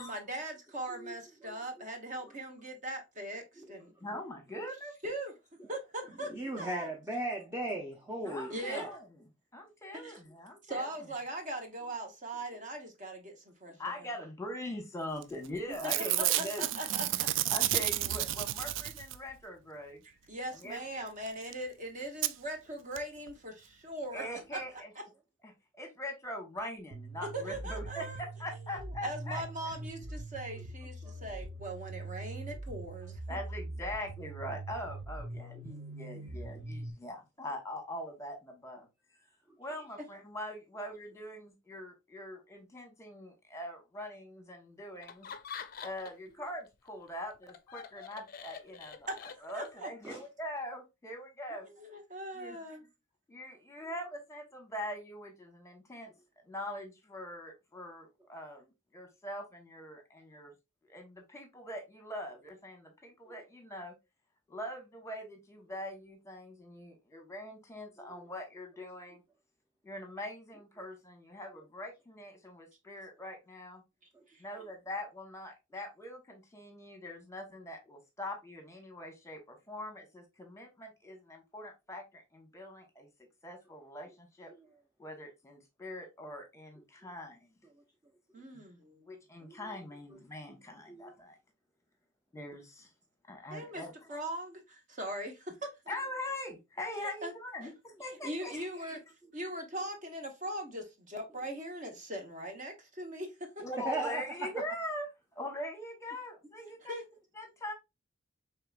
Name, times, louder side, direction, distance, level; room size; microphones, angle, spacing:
voice 1, 0.0-3.9 5.0-5.3 5.7-6.9 8.5-8.8 9.9-10.2 10.6-14.1 16.6-17.3 20.3-24.2 24.5-24.6 27.2-28.2 28.8-33.2 49.1-49.2 49.5-49.9 51.6-52.9 74.3-74.4 88.3-89.1 93.5-95.9 97.0-97.3 97.6-97.7 98.2-99.0 99.3-103.5 106.8-107.1, right 1 dB, 40° right, 1.0 m, -40 dB
voice 2, 4.0-5.0 8.2-9.3 9.5-10.9 13.8-16.7 17.4-20.0 20.6-20.8 24.1-24.9 25.4-29.7 33.3-38.9 39.6-45.3 45.8-51.7 52.3-52.7 53.3-56.1 56.4-60.5 60.8-63.9 64.5-69.2 69.8-73.8 74.4-83.1 83.4-84.5 85.0-87.6 88.5-88.6 89.1-91.3 92.3-92.9 93.3-93.9 95.9-99.0 103.6-107.0 107.3-107.7, left 1 dB, 15° left, 1.0 m, -42 dB
voice 3, 6.3-8.9 10.0-10.1 31.0-31.2 50.0-50.2 68.1-68.2 84.5-84.6 89.4-89.6 90.9-91.1 103.8-104.2, right 1 dB, 15° right, 0.6 m, -37 dB
Packing tape duct tape / Tearing, 15.2-15.5 15.7-19.3 21.3-21.4 21.5-21.6 22.2-22.3 23.0-23.1 23.3-23.4, right 13 dB, 65° right, 0.3 m, -31 dB
sound 1, 26.9-36.9, right 2 dB, 85° right, 0.7 m, -43 dB
Laughter, 45.0-46.3 46.7-49.9, left 7 dB, 45° left, 0.4 m, -46 dB
4.7 x 3.3 x 2.3 m
head